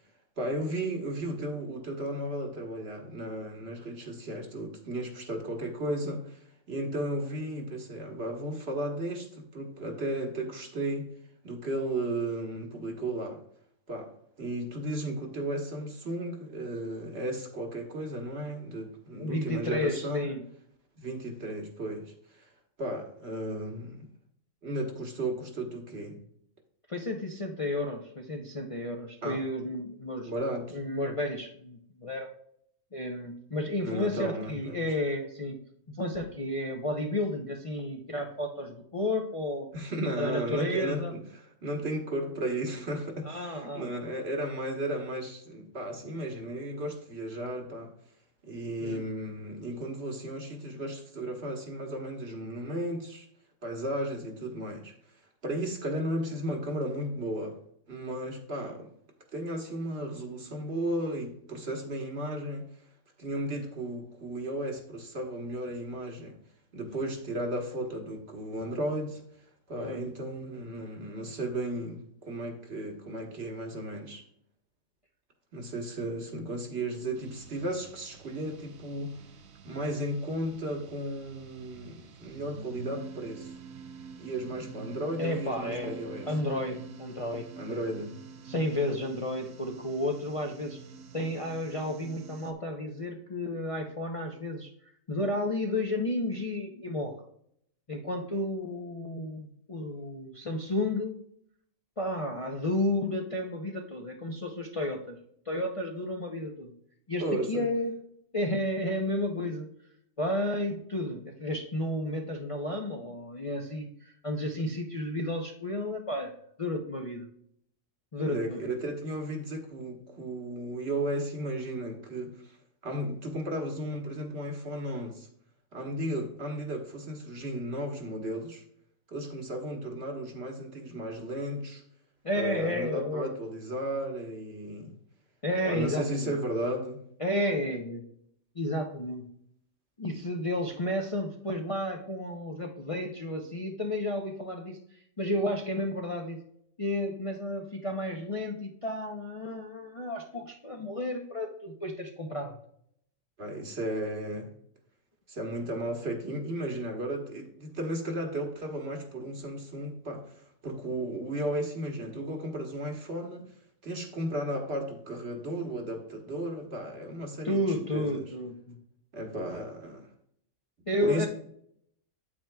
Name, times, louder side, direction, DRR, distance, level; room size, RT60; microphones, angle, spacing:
voice 1, 0.4-11.1 11.4-13.4 13.9-14.1 14.4-20.3 21.0-22.5 22.8-24.1 24.6-26.2 29.2-29.4 30.2-30.8 33.8-34.9 39.7-47.9 48.4-53.3 53.6-55.0 55.4-57.6 57.9-58.9 59.3-62.7 63.2-66.4 66.7-69.2 69.7-74.2 75.5-79.2 79.6-83.5 84.2-86.3 87.6-88.2 107.2-107.7 118.2-122.6 122.8-125.3 125.7-128.6 129.1-131.8 132.3-134.9 135.7-137.0 153.4-154.5 155.3-163.5 163.8-167.6 167.9-168.3 169.1-170.1 171.0-171.3, right 1 dB, 50° right, 3 dB, 1.5 m, -34 dB
voice 2, 19.1-20.4 26.9-30.3 30.7-32.3 32.9-35.6 35.9-39.7 40.2-41.1 43.2-43.9 48.8-49.0 69.8-70.0 85.2-87.9 88.4-90.8 91.1-97.2 97.9-101.1 102.0-105.2 105.5-106.7 107.1-107.9 108.3-109.7 110.2-116.3 116.6-117.3 118.1-118.7 132.2-133.4 135.4-136.4 137.2-138.0 138.5-139.2 140.0-146.4 146.8-152.6 167.4-168.8 170.9-171.3, left 1 dB, 35° left, 1 dB, 0.6 m, -32 dB
sound 1, 77.1-92.5, right 5 dB, 80° right, 1.1 m, -47 dB
8.7 x 8.7 x 2.3 m, 0.69 s
omnidirectional pair, 1.4 m